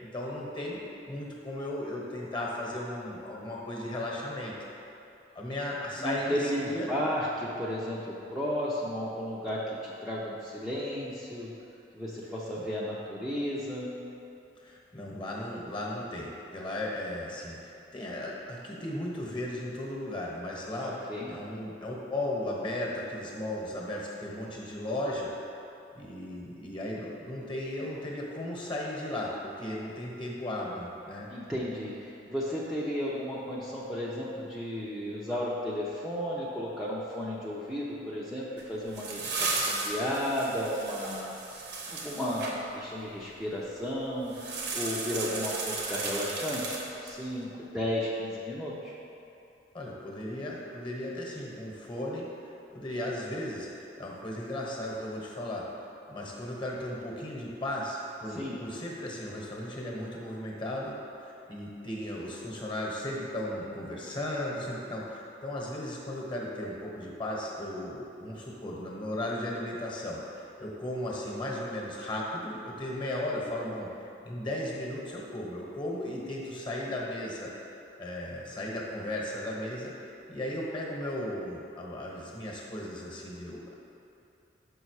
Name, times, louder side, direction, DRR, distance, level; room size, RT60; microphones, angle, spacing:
voice 1, 0.0-4.7 5.3-6.9 12.6-12.7 14.6-20.9 21.3-25.3 25.9-31.3 49.7-52.3 52.7-55.7 56.1-73.9 74.2-83.7, left 1 dB, 25° left, -3 dB, 1.2 m, -36 dB
voice 2, 6.0-11.5 11.9-13.9 20.8-21.3 31.3-41.3 41.9-46.6 47.0-48.9 58.3-58.5, equal, ahead, -8 dB, 0.6 m, -33 dB
sound 1, 38.6-42.5 44.3-47.2, right 3 dB, 65° right, 0.9 m, -35 dB
6.1 x 5.5 x 4.7 m, 2.8 s
head